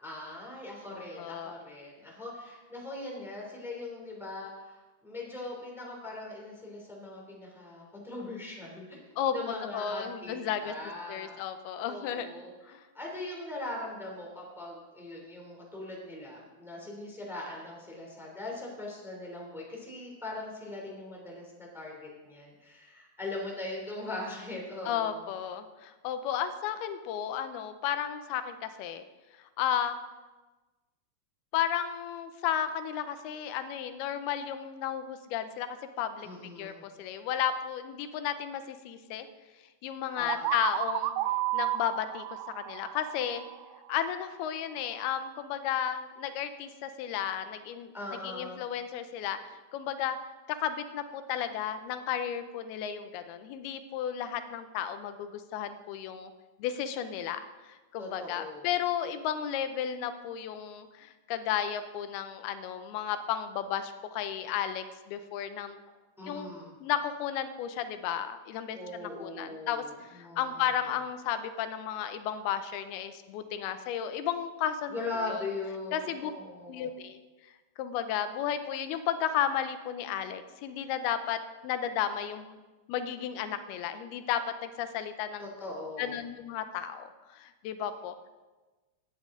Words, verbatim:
Ay, ako rin, Opo. ako rin. Ako naku, 'yan nga sila yung 'di ba, medyo pinaka parang isa sila sa mga pinaka-controversial na Opo, mga totoo. Gonzaga artista. sisters, opo. Oo. Ano yung nararamdam mo kapag iyon, yung katulad nila na sinisiraan lang sila sa dahil sa personal nilang buhay kasi parang sila rin yung madalas na target niyan. Alam mo na yun kung bakit, oo. Opo. Opo, ah, sa'kin po ano, parang sa'kin kasi, ah parang sa kanila kasi ano, eh, normal yung nahuhusgahan sila kasi public figure Mm. po sila, eh. Wala po hindi po natin masisisi yung mga taong nangbabatikos sa kanila kasi ano na po yun, eh, um, kumbaga nag-artista sila, nag-in naging Oo. influencer sila, kumbaga kakabit na po talaga ng career po nila yung gano'n. Hindi po lahat ng tao magugustuhan po yung desisyon nila, kumbaga. Totoo. Pero ibang level na po yung kagaya po ng ano, mga pangba-bash po kay Alex before ng yung Mm. nakukunan po siya 'di ba, ilang beses siya nakunan. Tapos Oo, ang parang mm. ang sabi pa ng mga ibang basher niya is, "Buti nga sa'yo." Ibang kaso na po Grabe yun. yun, Kasi buhay po yun, oo. eh. Kumbaga buhay po yun. Yung pagkakamali po ni Alex hindi na dapat nadadamay yung magiging anak nila. Hindi dapat nagsasalita ng gano'n Totoo. yung mga tao, 'di ba po?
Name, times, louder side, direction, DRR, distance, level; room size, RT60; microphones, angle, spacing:
voice 1, 0.0-9.0 9.3-11.4 11.9-25.2 36.2-36.8 40.1-40.7 47.9-48.6 58.0-58.7 66.2-66.8 68.7-70.7 74.9-76.9 85.4-86.2, left 2 dB, ahead, -2 dB, 2.2 m, -40 dB
voice 2, 0.9-1.5 9.2-9.3 9.7-10.7 11.1-12.3 12.7-12.8 24.9-29.0 29.4-30.0 31.5-35.7 36.0-39.3 39.8-41.2 41.5-43.5 43.9-47.9 48.2-50.2 50.5-56.3 56.6-65.8 66.3-66.5 66.8-75.4 75.9-76.3 76.7-77.2 77.8-82.6 82.9-85.5 86.0-88.3, left 9 dB, 90° left, 10 dB, 2.7 m, -33 dB
sound 1, 40.3-44.0, right 14 dB, 85° right, 2.5 m, -32 dB
16.5 x 10.5 x 3.8 m, 1.2 s
omnidirectional pair, 4.4 m